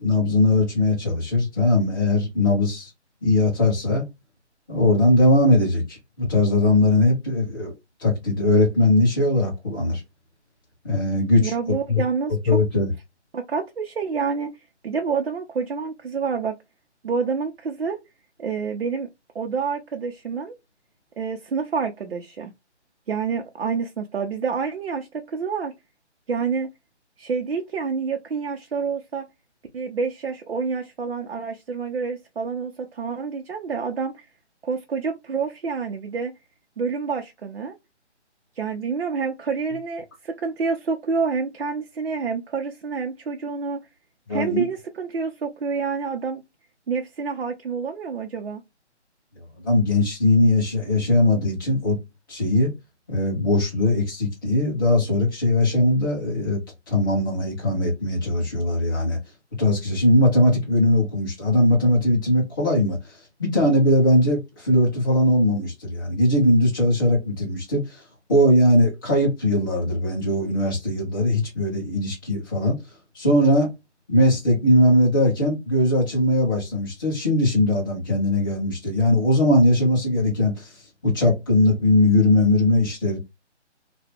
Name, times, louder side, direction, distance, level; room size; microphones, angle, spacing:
voice 1, 0.0-2.9 3.2-4.0 4.7-7.7 8.0-10.0 10.8-11.5 11.9-12.0 12.4-12.9 44.3-44.6 49.6-52.0 52.3-52.7 53.1-56.6 56.9-59.2 59.6-68.0 68.3-72.8 73.1-73.7 74.1-83.2, left 1 dB, 20° left, 1.2 m, -20 dB
voice 2, 11.4-12.6 13.3-14.6 14.8-16.6 17.0-18.0 18.4-20.6 21.2-22.5 23.1-25.7 26.3-26.7 27.2-29.3 29.7-34.3 34.6-36.3 36.8-37.7 38.6-43.8 44.3-46.4 46.9-48.6, right 5 dB, 60° right, 0.6 m, -28 dB
2.9 x 2.1 x 3.4 m
hypercardioid pair, 165°, 35 cm